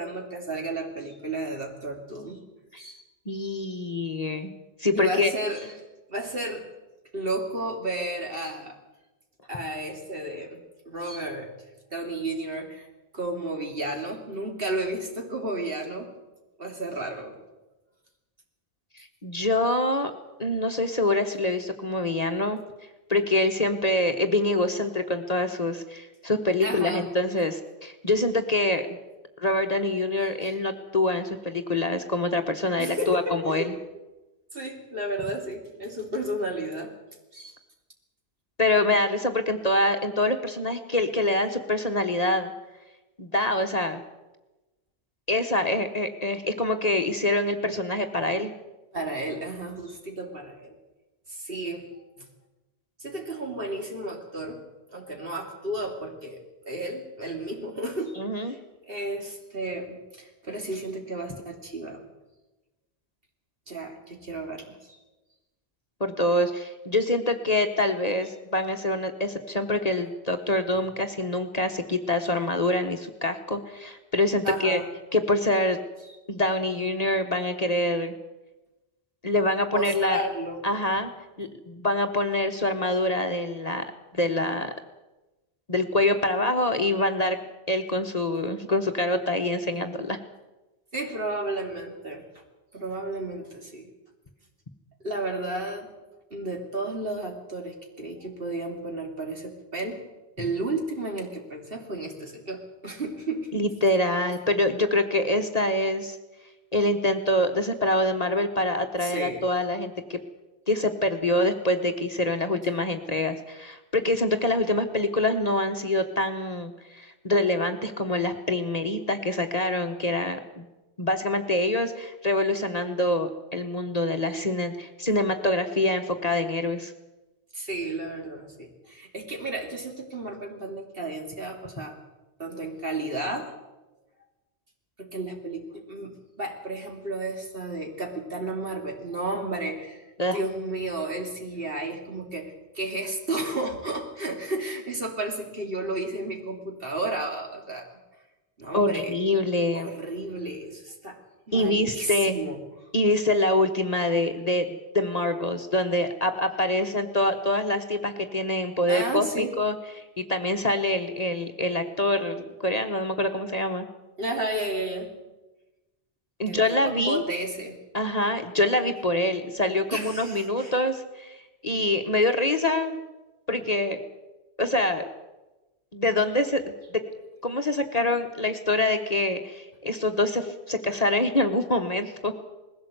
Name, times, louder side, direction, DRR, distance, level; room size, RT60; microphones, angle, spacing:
voice 1, 0.0-2.4 2.8-3.0 4.9-5.7 6.1-6.7 7.1-8.8 9.5-10.6 10.8-11.5 11.9-12.9 13.1-16.1 16.6-17.4 26.6-27.1 32.8-33.7 34.5-36.9 37.3-37.6 48.9-50.7 51.3-51.9 52.2-52.3 53.0-54.6 54.9-62.0 63.7-65.0 70.7-70.8 74.4-74.9 79.7-80.6 81.4-81.5 90.9-92.2 92.7-93.9 95.0-95.9 96.3-100.0 100.4-103.6 109.0-109.4 127.5-132.0 132.4-133.5 135.0-136.1 136.4-147.9 148.6-149.1 149.7-151.2 151.5-152.6 158.9-159.5 164.2-165.1 166.4-167.8 169.9-170.8, right 2 dB, 55° right, 2 dB, 3.1 m, -32 dB
voice 2, 3.3-4.5 4.8-5.3 19.2-20.1 20.4-22.6 23.1-29.0 29.4-33.7 38.6-42.5 43.2-44.0 45.3-48.5 58.2-58.6 66.0-74.8 75.1-75.8 76.3-78.1 79.2-80.2 80.6-81.1 81.4-84.7 85.7-87.4 87.7-90.2 103.5-106.2 106.7-110.2 110.7-120.7 121.0-126.9 140.2-140.4 148.7-149.9 151.5-152.3 152.9-159.7 160.2-163.9 166.4-167.2 167.9-173.0 173.5-174.0 174.6-175.0 175.9-176.6 176.9-177.0 177.4-182.3, left 1 dB, 35° left, 5 dB, 1.2 m, -25 dB
20.5 x 16.0 x 8.0 m, 1.1 s
omnidirectional pair, 1.2 m